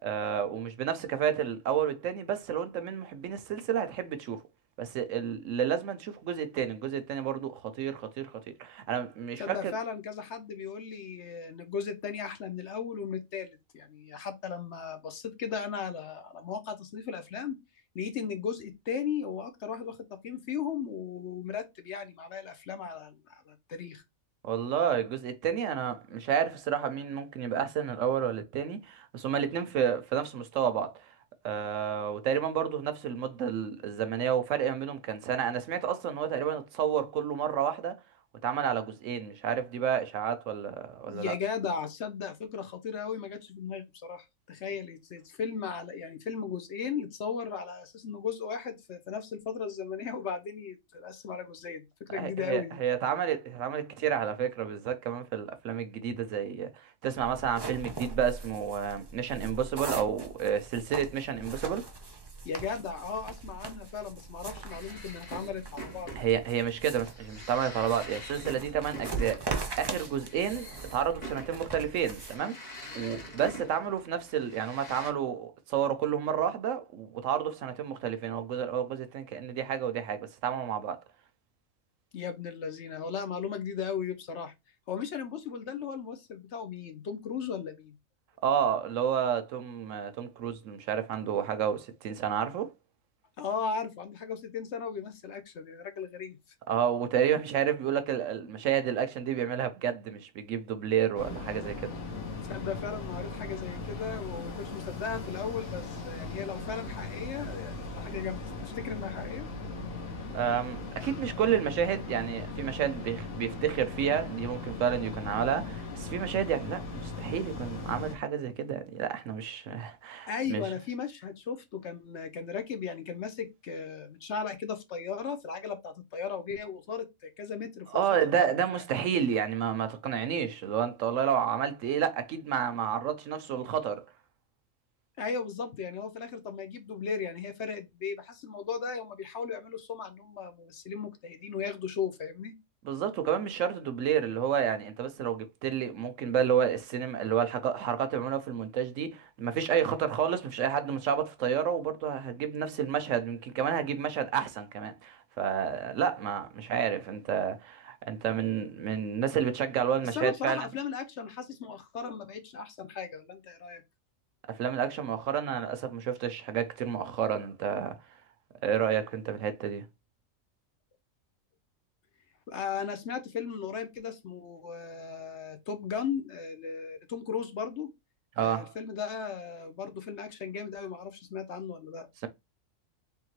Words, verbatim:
آه ومش بنفس كفاءة الأول والتاني، بس لو أنت من محبين السلسلة هتحب تشوفه. بس ال- اللي لازم تشوف الجزء التاني، الجزء التاني برضو خطير خطير خطير. أنا مش تصدق فاكر. فعلا كذا حد بيقول لي ان الجزء الثاني احلى من الاول ومن الثالث، يعني حتى لما بصيت كده انا على على مواقع تصنيف الافلام لقيت ان الجزء الثاني هو اكتر واحد واخد تقييم فيهم ومرتب يعني مع باقي الافلام على على التاريخ. والله الجزء التاني أنا مش عارف الصراحة مين ممكن يبقى أحسن، الأول ولا التاني، بس هما الاتنين في في نفس مستوى بعض. آه وتقريبا برضو في نفس المدة الزمنية، وفرق ما بينهم كان سنة. أنا سمعت أصلا إن هو تقريبا اتصور كله مرة واحدة واتعمل على جزئين، مش عارف دي بقى إشاعات ولا ولا يا لأ. جدع تصدق فكره خطيره قوي ما جاتش في دماغي بصراحه. تخيل يت- يت- فيلم على يعني فيلم جزئين يتصور على اساس انه جزء واحد في, في نفس الفتره الزمنيه وبعدين يتقسم على جزئين، فكره هي جديده هي قوي دي. هي اتعملت هي اتعملت كتير على فكرة، بالذات كمان في الأفلام الجديدة. زي تسمع مثلا عن فيلم جديد بقى اسمه ميشن امبوسيبل، أو آه، سلسلة ميشن امبوسيبل. يا جدع اه اسمع عنها فعلا بس ما اعرفش معلومه انها اتعملت على بعض. هي هي مش كده، مش مش اتعملت على بعض. هي السلسلة دي تمن أجزاء، آخر جزئين اتعرضوا في سنتين مختلفين، تمام. وبس اتعملوا في نفس ال... يعني هما اتعملوا اتصوروا كلهم مرة واحدة واتعرضوا في سنتين مختلفين. هو الجزء الأول والجزء التاني كأن دي حاجة ودي حاجة، بس اتعملوا مع بعض. يا ابن اللذينه، هو لا معلومه جديده قوي دي بصراحه. هو ميشن امبوسيبل ده اللي هو الممثل بتاعه مين؟ توم كروز ولا مين؟ اه، اللي هو توم توم كروز، مش عارف عنده حاجة وستين سنة، عارفه. اه عارفه عنده حاجه و60 سنه وبيمثل اكشن، يعني راجل غريب. اه، وتقريبا مش عارف، بيقول لك المشاهد الاكشن دي بيعملها بجد، مش بيجيب دوبلير ولا حاجه زي كده. تصدق فعلا ما قريت حاجه زي كده وما كنتش مصدقها في الاول، بس يعني هي لو فعلا حقيقيه يعني تبقى حاجه جامده. تفتكر انها حقيقيه؟ أم، اكيد مش كل المشاهد، يعني في مشاهد بيخ- بيفتخر فيها دي ممكن فعلا يكون عملها، بس في مشاهد يعني لا، مستحيل يكون عمل حاجه زي كده. يعني لا، احنا مش ايوه مش انا في مشهد شفته كان كان راكب يعني كان ماسك آه، متشعلق كده في طياره في العجله بتاعت الطياره وهي وطارت كذا متر فوق اه، سطح ده ده الطياره. مستحيل، يعني ما ما تقنعنيش. لو انت والله لو عملت ايه، لا اكيد ما ما عرضش نفسه للخطر. ايوه بالظبط، يعني هو في الاخر طب ما يجيب دوبلير، يعني هي فرقت بايه؟ بحس الموضوع ده هم بيحاولوا يعملوا السمعه ان هم ممثلين مجتهدين وياخدوا شو، فاهمني؟ بالظبط، وكمان مش شرط دوبلير، اللي هو يعني انت بس لو جبت لي ممكن بقى اللي هو السينما، اللي هو الحاجات الحركات اللي بيعملوها في المونتاج دي، مفيش اي خطر خالص، مفيش اي حد متشعبط في طياره، وبرضه هتجيب نفس المشهد، يمكن كمان هتجيب مشهد احسن كمان. فلا، ما مش عارف انت انت من من الناس اللي بتشجع اللي هو بس انا المشاهد بصراحه فعلا. افلام الاكشن حاسس مؤخرا ما بقتش احسن حاجه، ولا انت ايه رايك؟ افلام الاكشن مؤخرا انا للاسف ما شفتش حاجات كتير مؤخرا. انت ايه رايك انت في الحته دي؟ آه، انا سمعت فيلم من قريب كده اسمه آه، توب جان آه، لتوم كروز برضو. آه، اه، الفيلم ده آه، برضو فيلم اكشن جامد قوي، ما اعرفش سمعت عنه ولا لا.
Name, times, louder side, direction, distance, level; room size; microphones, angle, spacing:
voice 1, 0.0-4.4 4.8-9.7 24.4-30.9 31.4-38.0 38.4-41.4 52.1-61.9 66.1-69.5 69.7-81.0 88.4-92.7 96.7-101.9 110.3-120.7 127.9-134.0 142.8-160.6 164.5-168.0 168.6-169.9 178.4-178.7, right 8 dB, 75° right, 0.9 m, -30 dB
voice 2, 9.4-17.6 17.9-20.0 20.2-24.0 41.1-52.8 56.1-56.2 62.4-66.3 82.1-84.5 84.9-87.9 93.4-96.4 102.5-109.5 120.3-128.0 128.4-128.5 128.7-128.8 135.2-142.6 160.1-163.8 172.5-177.9 178.4-182.1, left 6 dB, 60° left, 0.9 m, -36 dB
sound 1, 57.2-72.4, right 4 dB, 35° right, 0.4 m, -40 dB
sound 2, 64.7-75.1, right 1 dB, 30° left, 1.4 m, -45 dB
sound 3, 101.2-118.2, left 3 dB, 80° left, 1.6 m, -39 dB
3.6 x 3.3 x 3.0 m
omnidirectional pair, 1.4 m